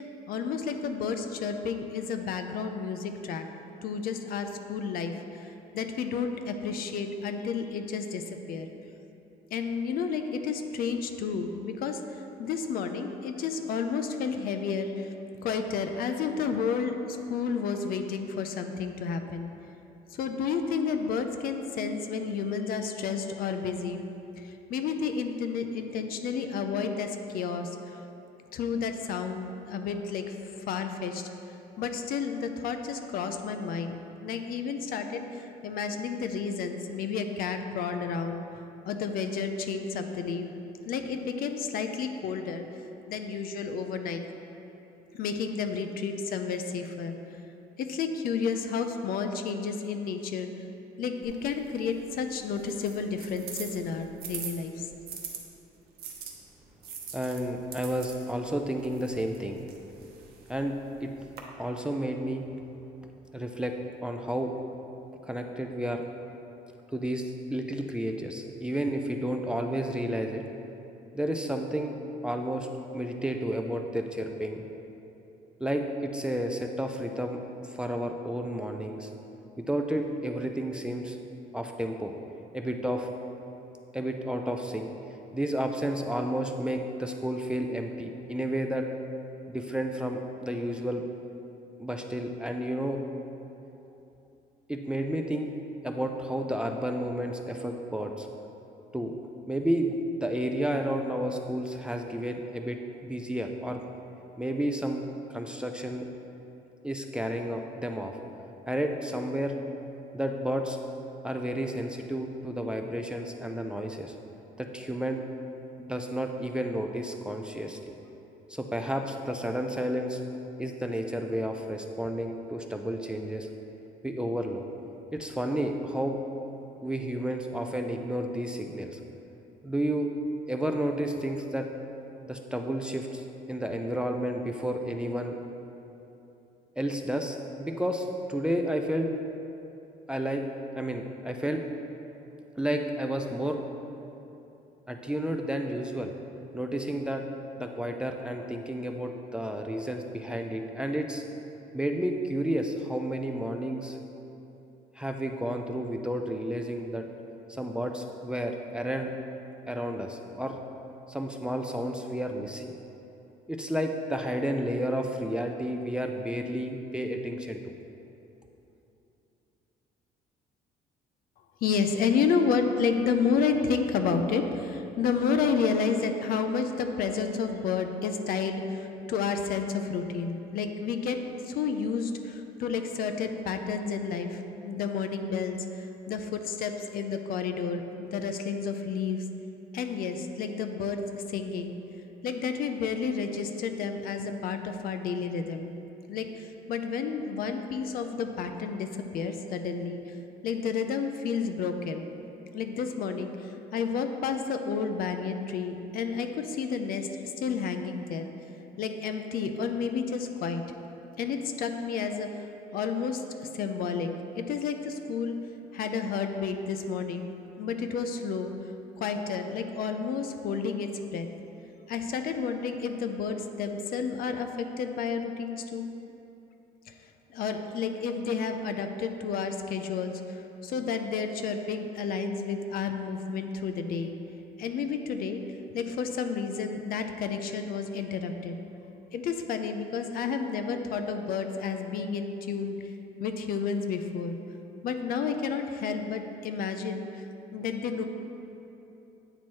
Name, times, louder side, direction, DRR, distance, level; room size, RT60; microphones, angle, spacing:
voice 1, 0.3-3.4 3.8-8.7 9.5-15.1 15.4-19.5 20.1-24.0 24.4-28.0 28.5-31.3 31.8-38.4 38.8-40.5 40.9-42.6 43.1-44.2 45.1-47.2 47.8-50.5 51.0-54.8 171.6-181.2 181.4-189.2 189.7-191.0 191.3-191.8 192.2-195.7 196.1-198.9 199.1-200.2 200.4-202.1 202.5-208.3 208.8-210.6 211.2-212.5 212.7-215.4 215.7-217.3 217.6-218.5 219.0-221.3 221.9-225.9 226.9-227.0 227.3-234.1 234.6-235.4 235.7-238.6 239.1-242.9 243.2-244.4 244.8-247.2 247.5-248.0, left 6 dB, 60° left, 7 dB, 0.5 m, -31 dB
sound 1, 51.2-55.4 56.0-61.4, right 6 dB, 65° right, 0.8 m, -44 dB
voice 2, 57.1-59.6 60.5-60.7 61.0-61.1 61.6-62.5 63.3-63.7 64.0-64.5 65.2-66.0 66.9-70.4 71.1-72.0 72.2-72.7 72.9-74.6 75.6-79.1 79.6-81.2 81.5-82.1 82.5-83.1 83.9-84.9 85.3-88.9 89.5-91.0 91.8-93.0 94.7-95.5 95.8-98.3 98.9-99.1 99.5-99.9 100.2-103.8 104.4-105.0 105.3-106.1 106.8-108.2 108.7-109.6 110.1-110.8 111.2-114.1 114.6-115.2 115.8-117.8 118.5-120.2 120.6-123.5 124.0-124.6 125.1-126.2 126.8-129.0 129.6-130.1 130.5-131.7 132.3-135.4 136.8-139.1 140.1-140.4 140.8-141.6 142.6-143.6 144.9-146.1 146.5-147.2 147.6-151.2 151.7-154.0 155.0-157.1 157.5-159.1 159.7-160.6 161.1-162.7 163.5-167.7, equal, 5° right, 3 dB, 0.3 m, -31 dB
8.6 x 3.0 x 4.4 m, 2.9 s
cardioid pair, 110°, 17 cm